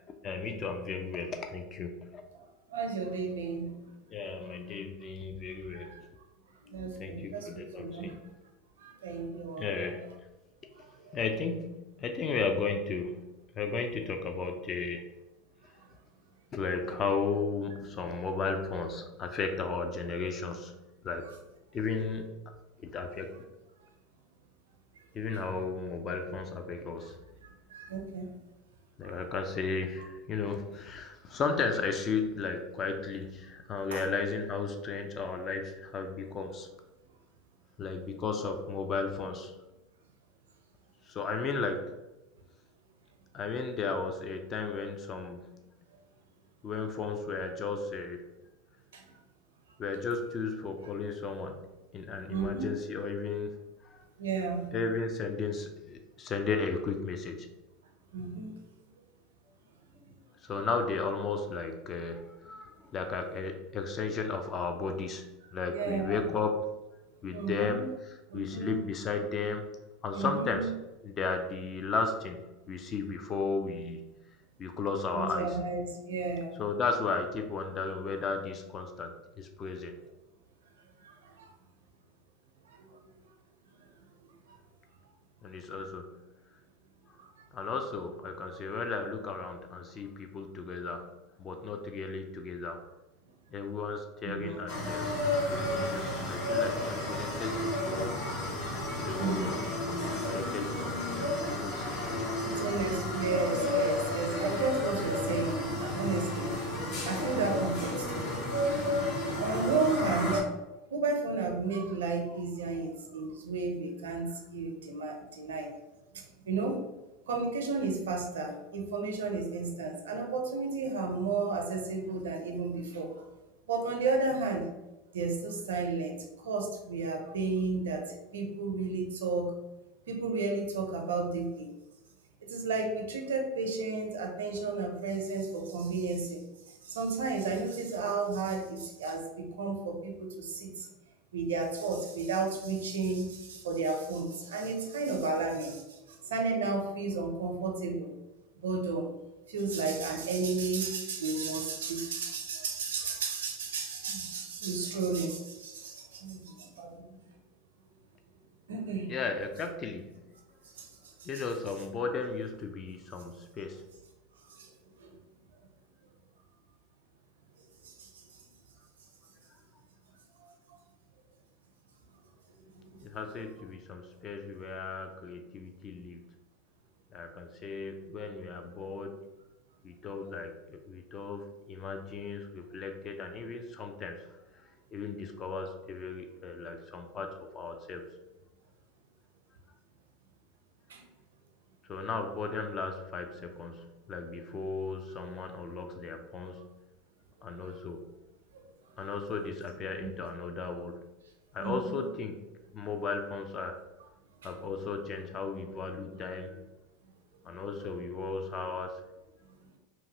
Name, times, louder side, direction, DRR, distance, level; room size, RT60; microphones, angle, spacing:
voice 1, 0.2-2.2 4.1-5.9 7.0-8.1 9.6-10.1 11.1-13.3 13.6-15.0 16.5-20.7 21.0-21.3 21.7-22.3 22.8-23.4 25.1-27.2 29.0-36.7 37.8-39.5 41.1-41.9 43.3-45.5 46.6-48.2 49.8-51.6 51.9-53.6 53.9-54.0 54.7-57.5 60.4-66.7 67.2-69.7 70.0-70.7 71.0-72.4 72.7-74.0 74.6-75.6 76.6-79.1 79.4-79.9 85.4-86.1 87.5-91.1 91.4-92.8 93.5-95.1 95.5-98.2 99.0-99.6 99.9-102.7 159.1-160.2 161.2-163.8 173.0-176.2 177.1-179.2 179.8-184.2 184.9-188.0 191.9-196.7 197.4-198.0 199.0-201.0 201.5-202.4 202.7-203.8 204.4-206.6 207.4-209.0, left 4 dB, 35° left, 5 dB, 0.4 m, -35 dB
voice 2, 2.7-3.7 5.7-6.0 6.6-8.2 8.8-9.7 11.0-11.2 27.7-28.4 29.0-29.1 33.9-34.0 48.9-49.0 52.3-52.7 54.2-54.7 58.1-58.5 65.7-66.2 67.3-67.9 68.3-68.8 70.1-70.7 75.1-76.5 81.0-81.5 82.7-83.0 87.2-87.3 94.2-94.7 98.9-99.5 102.4-106.6 107.0-108.3 109.4-110.4 110.9-115.7 116.1-116.8 117.3-123.1 123.7-124.7 125.1-126.2 126.4-129.5 130.1-131.7 132.4-136.4 136.8-140.9 141.3-145.8 146.2-148.1 148.6-149.1 149.5-157.2 158.7-159.1 160.8-160.9 161.2-161.3 164.6-164.7 165.0-165.1 168.0-168.1 172.8-173.0 190.9-191.0 197.6-197.7 199.7-200.2 201.6-202.0 204.4-204.5, right 4 dB, 80° right, 3 dB, 0.5 m, -33 dB
sound 1, 94.7-110.4, left 1 dB, 65° left, 1.0 m, -32 dB
2.8 x 2.5 x 2.8 m, 1.0 s
hypercardioid pair, 85°, 0 cm